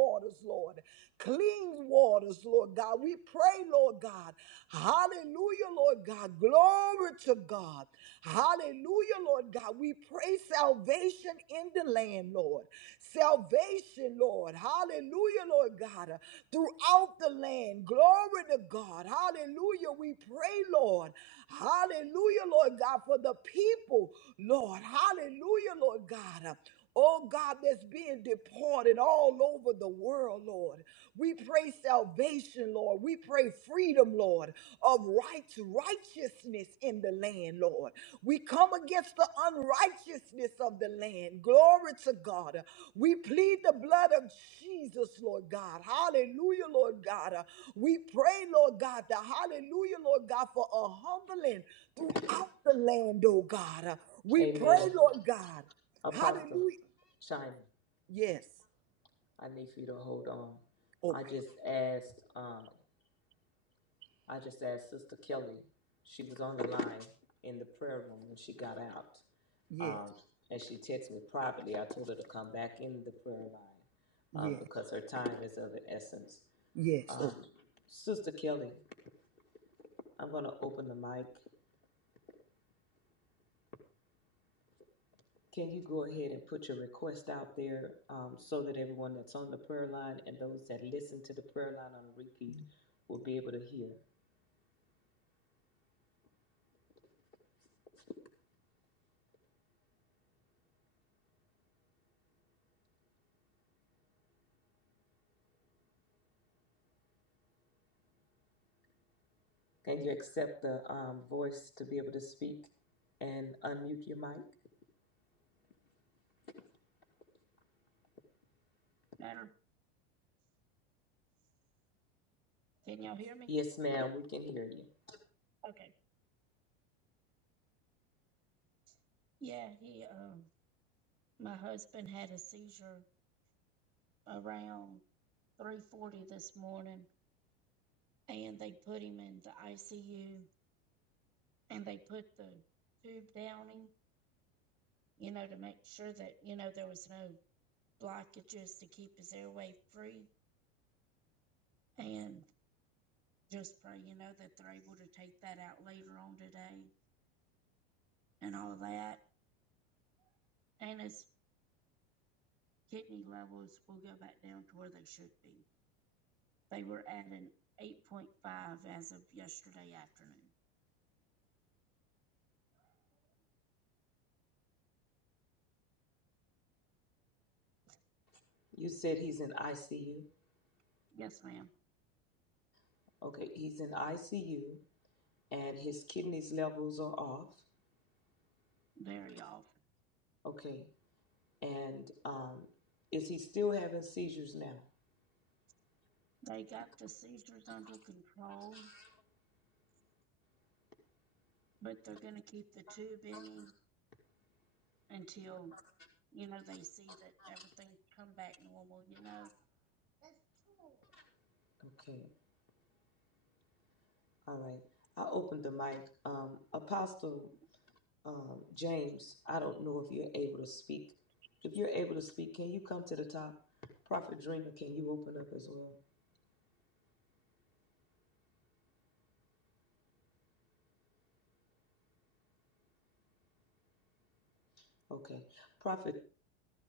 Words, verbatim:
waters, Lord. Clean waters, Lord God. We pray, Lord God. Hallelujah, Lord God. Glory to God. Hallelujah, Lord God. We pray salvation in the land, Lord. Salvation, Lord. Hallelujah, Lord God. Throughout the land. Glory to God. Hallelujah. We pray, Lord. Hallelujah, Lord God, for the people, Lord. Hallelujah, Lord God. Oh God, that's being deported all over the world, Lord. We pray salvation, Lord. We pray freedom, Lord, of right righteousness in the land, Lord. We come against the unrighteousness of the land. Glory to God. We plead the blood of Jesus, Lord God. Hallelujah, Lord God. We pray, Lord God, the hallelujah, Lord God, for a humbling throughout the land, oh God. We pray, Amen. Lord God. Apostle Hallelujah. China. Yes. I need for you to hold on. Okay. I just asked, um, I just asked Sister Kelly. She was on the line in the prayer room when she got out. Yes. Um, and she texted me privately. I told her to come back in the prayer line um, yes. because her time is of the essence. Yes. Um, Sister Kelly, I'm going to open the mic. Can you go ahead and put your request out there um, so that everyone that's on the prayer line and those that listen to the prayer line on a repeat will be able to hear? Can you accept the um, voice to be able to speak and unmute your mic? Can y'all hear me? Yes, ma'am, we can hear you. Okay. Yeah, he, um, my husband had a seizure around three forty this morning, and they put him in the I C U, and they put the tube down him, you know, to make sure that, you know, there was no blockages to keep his airway free, and just pray, you know, that they're able to take that out later on today and all of that, and his kidney levels will go back down to where they should be. They were at an eight point five as of yesterday afternoon. You said he's in I C U? Yes, ma'am. Okay, he's in I C U, and his kidneys levels are off? Very off. Okay, and um, is he still having seizures now? They got the seizures under control, but they're going to keep the tube in him until, you know, they see that everything's come back normal, you know. Okay. All right. I opened the mic. Um, Apostle um, James, I don't know if you're able to speak. If you're able to speak, can you come to the top? Prophet Dreamer, can you open up as well? Okay. Prophet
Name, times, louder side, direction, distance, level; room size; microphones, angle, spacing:
voice 1, 0.0-24.1 24.4-26.5 27.0-52.4 52.7-54.0 54.2-55.6 56.2-56.7 58.1-58.4 61.0-61.1 69.7-69.9 74.3-74.6 76.8-77.3, right 19 dB, 55° right, 0.6 m, -31 dB
voice 2, 52.0-52.5 54.4-54.9 56.0-56.6 57.2-57.7 59.4-60.6 61.1-62.7 64.3-65.6 66.0-67.1 67.4-69.2 69.8-73.8 74.3-76.4 77.1-78.8 80.2-81.4 85.5-94.0 98.0-98.2 109.8-112.6 113.2-114.4 116.4-116.5 123.5-125.2 178.7-180.2 183.2-184.8 185.5-187.6 190.4-190.9 191.6-192.7 193.1-194.8 197.7-198.0 198.4-199.1 202.9-203.0 203.3-203.5 205.7-205.8 207.1-207.7 209.2-209.4 211.1-211.3 211.8-212.3 214.5-214.8 215.2-217.5 218.2-221.0 221.6-223.5 223.8-226.0 234.8-236.1, left 2 dB, 30° left, 2.5 m, -41 dB
voice 3, 119.2-119.5 122.8-123.5 125.6-125.9 129.4-130.5 131.4-133.0 134.3-135.0 135.6-137.1 138.3-140.5 141.7-142.6 143.0-143.9 145.2-147.4 148.0-150.3 152.0-152.5 153.5-156.9 158.4-159.2 160.8-161.2 162.9-165.6 166.7-167.5 167.8-170.5 177.9-178.0 181.1-181.7 188.9-189.7 196.4-198.9 201.8-203.7 205.1-205.7 206.3-209.5 210.2-210.4 210.7-211.0, right 9 dB, 15° right, 0.9 m, -49 dB
15.5 x 14.5 x 3.7 m
supercardioid pair, 170°, 31 cm